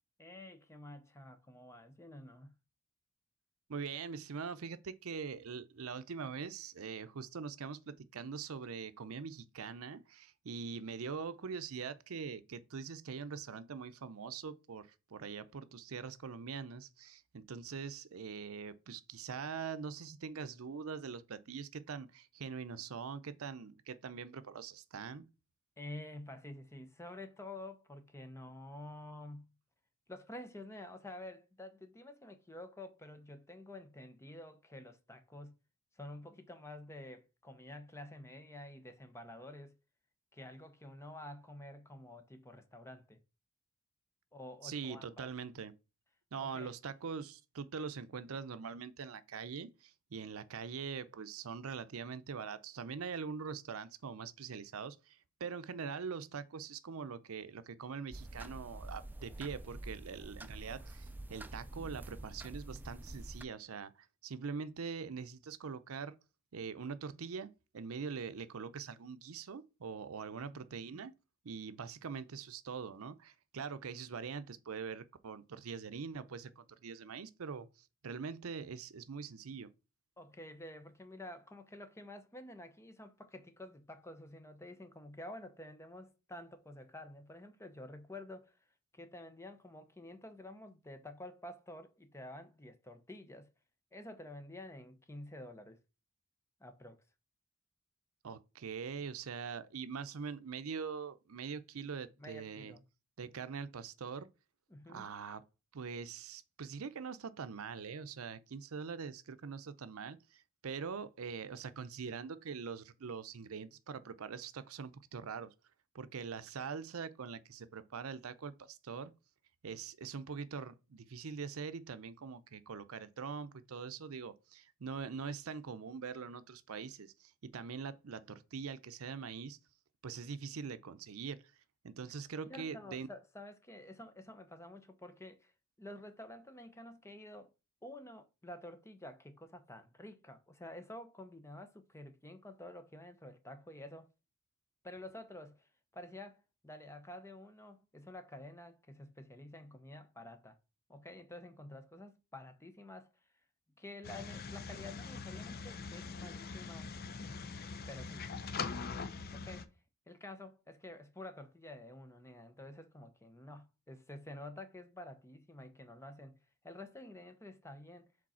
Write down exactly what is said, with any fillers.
Hey, ¿qué más, chava? ¿Cómo vas? ¿Bien o no? Muy bien, mi estimado. Fíjate que l- la última vez eh, justo nos quedamos platicando sobre comida mexicana y me dio curiosidad que, que tú dices que hay un restaurante muy famoso por, por allá por tus tierras colombianas. Entonces, eh, pues quizá no sé si tengas dudas de los platillos, qué tan genuinos son, qué tan, qué tan bien preparados están. Eh, sí, sí, sí. Sobre todo porque no... Los precios, ¿no? O sea, a ver, da- di- dime si me equivoco, pero yo tengo entendido que los tacos son un poquito más de comida clase media y desembaladores que algo que uno va a comer como tipo restaurante. O, o, o Sí, ambas. totalmente. Ok. No, los tacos tú te los encuentras normalmente en la calle y en la calle pues son relativamente baratos. También hay algunos restaurantes como más especializados, pero en general los tacos es como lo que lo que come el mexicano a- de pie, porque el- el- en realidad el taco, la preparación es bastante sencilla, o sea, simplemente necesitas colocar eh, una tortilla, en medio le, le colocas algún guiso o o alguna proteína y básicamente eso es todo, ¿no? Claro que hay sus variantes, puede ver con tortillas de harina, puede ser con tortillas de maíz, pero realmente es, es muy sencillo. Ok, ve, porque mira, como que lo que más venden aquí son paqueticos de tacos, o si no te dicen como que, ah, bueno, te vendemos tanto cosa de carne. Por ejemplo, yo recuerdo que te vendían como quinientos gramos de taco al pastor y te daban diez tortillas. Eso te lo vendían en quince dólares, aprox. Ok, o sea, y más o menos medio, medio kilo de, Medio de, kilo. de carne al pastor, Ujú. ah, pues, pues diría que no está tan mal, ¿eh? O sea, quince dólares creo que no está tan mal, pero, eh, o sea, considerando que los, los ingredientes para preparar esos tacos son un poquito raros, porque la salsa con la que se prepara el taco al pastor es, es un poquito r- difícil de hacer y también como que colocar el trompo y todo eso, digo, no, no es tan común verlo en otros países. Y también la, la tortilla, al que sea de maíz, pues es difícil de conseguir. Entonces creo que Cierto, de... sa- sabes que eso, eso me pasa mucho porque los restaurantes mexicanos que he ido, uno, la tortilla, qué cosa tan rica. O sea, eso combinaba súper bien con todo lo que iba dentro del taco y eso. Pero los otros, parecía, dale, acá de uno es una cadena que se especializa en comida barata. ¿Ok? Entonces encontrás cosas baratísimas que la, ne- la calidad no necesariamente es malísima, pero sí, ah, ok, el caso es que es pura tortilla de uno, nea. Entonces es como que no, es- se, se nota que es baratísima y que no lo hacen. El resto de ingredientes está bien,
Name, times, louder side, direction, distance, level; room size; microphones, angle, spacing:
voice 1, 0.2-2.5 25.8-29.5 30.1-35.6 35.9-39.8 40.3-43.2 44.3-45.3 46.4-46.7 70.5-70.6 70.9-71.0 80.2-88.6 88.9-93.5 93.9-95.8 96.6-97.0 102.2-102.8 104.7-105.1 132.5-135.5 135.8-137.5 137.8-144.1 144.8-150.6 150.9-153.1 153.8-157.0 157.9-158.3 159.3-159.7 160.1-166.4 166.6-168.1, left 1 dB, 15° left, 0.7 m, -50 dB
voice 2, 3.7-25.3 44.6-45.7 46.3-63.9 64.2-66.1 66.5-71.1 71.4-79.7 98.2-102.7 103.2-104.3 104.9-105.4 105.7-115.5 115.9-119.2 119.6-129.6 130.0-131.4 131.8-133.1, right 5 dB, 80° right, 0.6 m, -43 dB
sound 1, 58.1-63.4, right 1 dB, 10° right, 0.4 m, -47 dB
sound 2, 154.0-159.6, left 5 dB, 45° left, 0.5 m, -42 dB
5.1 x 3.9 x 5.5 m
head